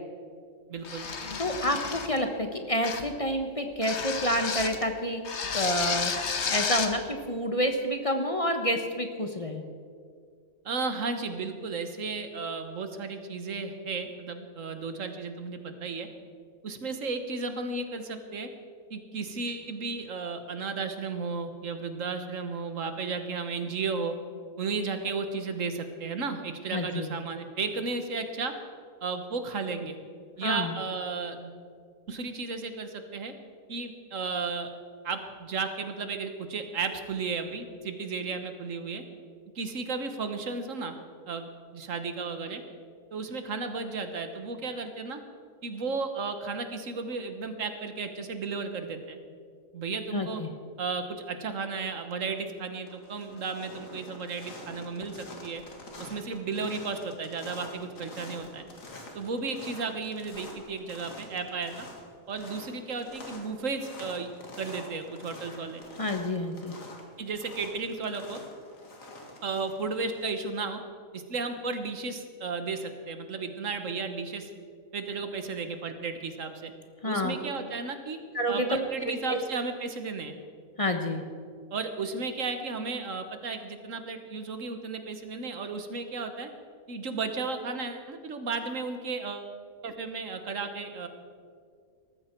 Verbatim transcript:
बिल्कुल। तो आपको क्या लगता है कि ऐसे टाइम पे कैसे प्लान करें ताकि अ, ऐसा हो ना कि फूड वेस्ट भी कम हो और गेस्ट भी खुश रहे? अ, हाँ जी, बिल्कुल ऐसे अ, बहुत सारी चीज़ें हैं मतलब अ, दो चार चीज़ें तो मुझे पता ही है। उसमें से एक चीज़ अपन ये कर सकते हैं कि किसी भी अ, अनाथ आश्रम हो या वृद्धाश्रम हो, वहाँ पे जाके हम एनजीओ हो, उन्हें जाके वो चीज़ें दे सकते हैं ना, एक्स्ट्रा हाँ का जो जी। सामान है। फेंकने से अच्छा अ, वो खा लेंगे या हाँ। अ, दूसरी चीज़ ऐसे कर सकते हैं कि अ, आप जाके मतलब एक कुछ ऐप्स खुली है अभी, सिटीज़ एरिया में खुली हुई है। किसी का भी फंक्शन्स हो ना अ, शादी का वगैरह, तो उसमें खाना बच जाता है, तो वो क्या करते हैं ना कि वो अ, खाना किसी को भी एकदम पैक करके अच्छे से डिलीवर कर देते हैं। भैया हाँ तुमको जी। अ, कुछ अच्छा खाना है, वैराइटीज़ खानी है, तो कम दाम में तुमको ये सब वैराइटीज़ खाने को मिल सकती है। उसमें सिर्फ डिलीवरी कॉस्ट होता है, ज़्यादा बाकी कुछ खर्चा नहीं होता है। तो वो भी एक चीज़ आ गई है, मैंने देखी थी एक जगह पे, ऐप आया था। और दूसरी क्या होती है कि बुफेज़ अ, कर देते हैं कुछ होटल्स वाले, हाँ जी, हाँ जी। कि जैसे केटरिंग्स वालों को अ, फूड वेस्ट का इश्यू ना हो, इसलिए हम पर डिशेस अ, दे सकते हैं। मतलब इतना है भैया डिशेस पे तेरे को पैसे देंगे पर प्लेट के हिसाब से। तो उसमें हाँ, क्या होता है ना कि अ, करोगे तो पर प्लेट के हिसाब से हमें पैसे देने हैं। हाँ जी। और उसमें क्या है कि हमें अ, पता है कि जितना प्लेट यूज़ होगी उतने पैसे देने हैं। और उसमें क्या होता है कि जो बचा हुआ खाना है ना फिर वो बाद में उनके अ, कैफ़े में अ, करा के अ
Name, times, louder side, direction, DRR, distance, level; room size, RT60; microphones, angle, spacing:
voice 1, 0.7-1.1 10.6-16.1 16.6-18.5 18.9-24.1 24.6-28.5 29.0-30.0 30.4-31.6 32.1-33.3 33.7-34.7 35.0-39.0 39.5-41.0 41.3-42.6 43.1-45.2 45.6-49.2 49.7-50.4 50.8-55.6 56.0-58.6 59.1-61.9 62.3-64.3 64.6-65.8 67.2-68.4 69.4-70.8 71.1-74.5 74.9-76.7 77.0-78.2 78.5-80.3 81.7-86.5 86.9-89.5 89.8-91.1, right 4 dB, 75° right, 7 dB, 1.6 m, -34 dB
sound 1, 0.8-2.2 2.8-3.2 3.8-4.8 5.2-7.0, left 5 dB, 60° left, 1.4 m, -31 dB
voice 2, 1.4-5.2 5.5-9.6 26.7-27.1 30.4-30.7 50.1-50.5 66.0-66.7 77.0-77.3 78.3-78.7 79.0-79.4 80.8-81.2, equal, 30° left, 5 dB, 1.0 m, -29 dB
sound 2, 52.0-52.4 52.7-70.6, left 2 dB, 90° left, 2.5 m, -46 dB
19.0 x 14.0 x 4.5 m, 2.1 s
omnidirectional pair, 1.4 m